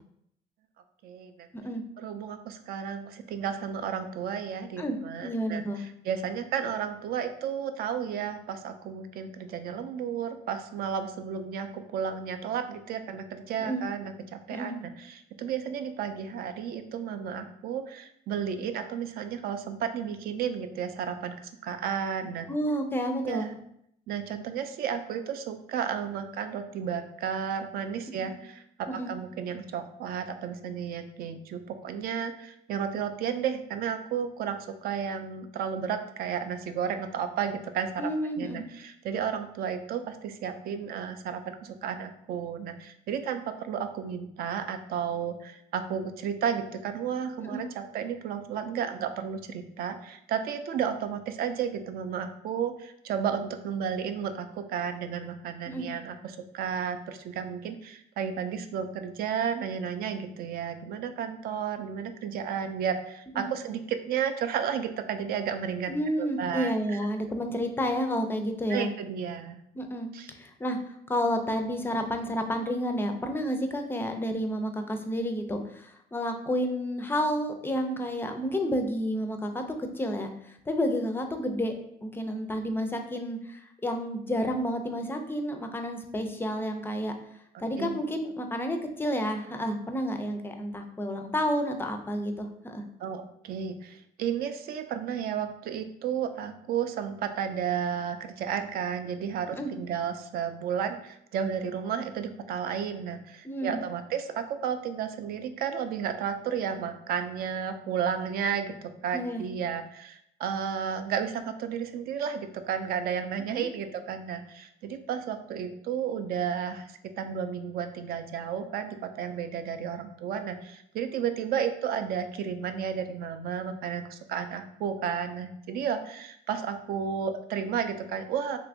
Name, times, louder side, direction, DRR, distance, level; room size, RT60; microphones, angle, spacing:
voice 1, 1.0-1.5 2.0-22.5 23.2-23.5 24.1-38.1 38.4-65.9 66.2-67.0 68.7-69.6 70.1-70.3 87.8-88.0 93.0-128.6, right 7 dB, 60° right, 8 dB, 0.4 m, -33 dB
voice 2, 5.2-5.8 13.6-13.8 14.5-14.8 22.5-23.5 28.2-28.3 28.9-29.1 38.0-38.6 47.4-47.6 55.7-55.9 63.3-63.5 65.9-68.9 69.8-70.1 70.4-70.8 71.1-81.7 82.0-87.1 87.6-92.8 99.6-99.7 103.4-103.8 109.1-109.4 113.5-113.7, equal, 15° left, 5 dB, 0.4 m, -30 dB
2.9 x 2.5 x 3.4 m, 0.73 s
cardioid pair, 110°, 17 cm